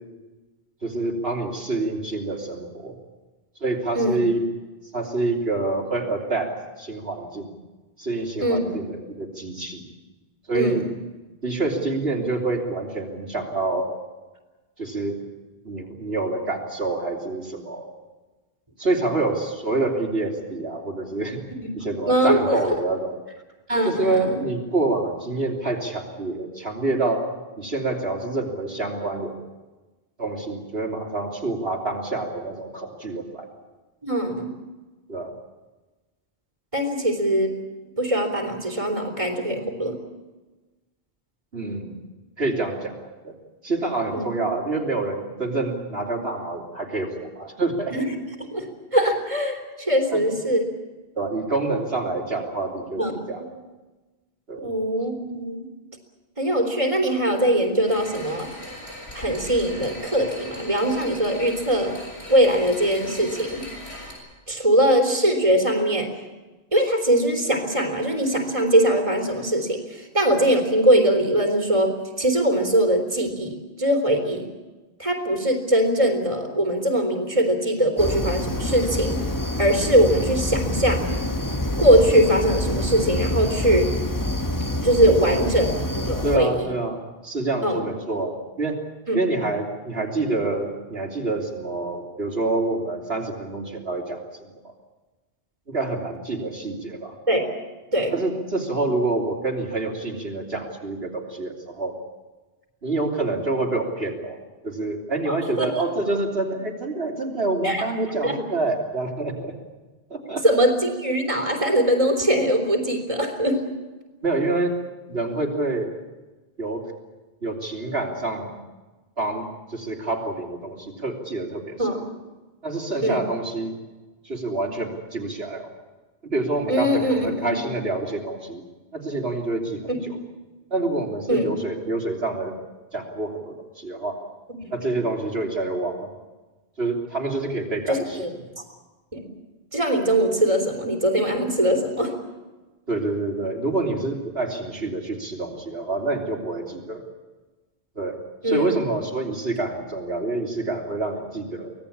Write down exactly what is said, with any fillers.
就是帮你适应新的生活，所以它是一、嗯、它是一个会 adapt 新环境、适应新环境的一个机器，嗯、所以的确经验就会完全影响到，就是你你有的感受还是什么，所以才会有所谓的 P T S D 啊，或者是一些什么战后的那种。就是因为你过往的经验太强烈了，强烈到你现在只要是任何相关的东西，你就会马上触发当下的那种恐惧的反应。嗯，对吧？但是其实不需要大脑，只需要脑干就可以活了。嗯，可以这样讲。其实大脑很重要啊，因为没有人真正拿掉大脑还可以活嘛，对不对？确实是。对吧？以功能上来讲的话，的确是这样。嗯，很有趣。那你还有在研究到什么很新颖的课题吗？比方像你说的预测未来的这件事情，除了视觉上面，因为它其实就是想象嘛，就是你想象接下来会发生什么事情。但我之前有听过一个理论是说，其实我们所有的记忆，就是回忆，它不是真正的我们这么明确的记得过去发生什么事情，而是我们去想象过去发生了什么事情，然后去就是完整的回忆。对啊，对啊，是这样说没错。因为因为你还你还记得你还记得什么？比如说我们三十分钟前到底讲了什么？应该很难记得细节吧？对对。但是这时候如果我跟你很有信心的讲出一个东西的时候，你有可能就会被我骗了。就是哎，你会觉得哦，这就是真的，哎，真的真的，我们刚刚有讲这个，哎，这样。什么金鱼脑啊？三十分钟前又不记得。没有，因为人会对有有情感上帮就是 coupling 的东西特记得特别深，嗯、但是剩下的东西就是完全记不起来了。比如说我们刚才很开心的聊一些东西，嗯、那这些东西就会记很久。但如果我们是流水、嗯、流水账的讲过很多东西的话，那这些东西就一下就忘了，就是他们就是可以被改写。就像你中午吃了什么，你昨天晚上吃了什么。对对对对，如果你是不带情绪的去吃东西的话，那你就不会记得。对，所以为什么说仪式感很重要？因为仪式感会让你记得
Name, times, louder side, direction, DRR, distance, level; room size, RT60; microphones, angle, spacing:
voice 1, 0.8-3.0 3.6-4.5 4.9-7.5 8.0-9.8 10.5-10.8 11.4-13.9 14.8-15.2 15.6-17.9 18.8-21.4 21.7-23.1 23.8-27.3 27.6-29.4 30.2-33.5 35.1-35.3 41.5-42.0 42.4-43.3 43.6-48.0 50.1-50.2 51.2-53.4 54.5-54.7 85.1-85.5 86.2-88.8 89.1-94.7 95.7-97.1 98.1-102.0 102.8-104.4 104.6-109.6 110.1-110.5 114.2-114.8 115.1-115.9 116.6-116.9 117.4-118.5 119.2-122.0 122.6-123.8 124.2-125.7 126.2-128.6 128.9-130.2 130.7-132.6 132.9-134.2 134.7-136.1 136.8-138.2 142.9-147.0 148.0-148.2 148.4-151.7, right 2 dB, 70° right, -1 dB, 3.6 m, -27 dB
voice 2, 10.5-10.9 21.8-22.7 23.7-24.4 34.0-34.5 36.7-37.5 38.0-40.0 44.1-44.3 47.9-48.0 48.4-50.6 53.0-53.5 54.6-55.7 56.4-58.5 59.1-62.0 62.3-63.6 64.5-66.1 66.7-71.9 72.2-74.5 75.0-79.2 79.6-81.2 81.8-83.9 84.8-86.7 87.6-87.8 89.1-89.2 97.3-97.5 97.9-98.2 105.3-105.7 107.6-107.8 108.2-108.4 110.4-113.6 121.8-122.0 123.0-123.2 126.7-127.6 129.9-130.0 131.3-131.5 134.5-135.0 137.9-138.3 139.1-139.3 139.7-142.1 148.4-148.8, right 1 dB, 30° right, 3 dB, 3.5 m, -21 dB
pots and pans, 57.9-64.1, left 1 dB, 80° left, 7.3 m, -39 dB
sound 1, 78.0-86.4, left 1 dB, 20° left, 1.7 m, -27 dB
25.0 x 18.0 x 8.7 m, 1.2 s
omnidirectional pair, 1.1 m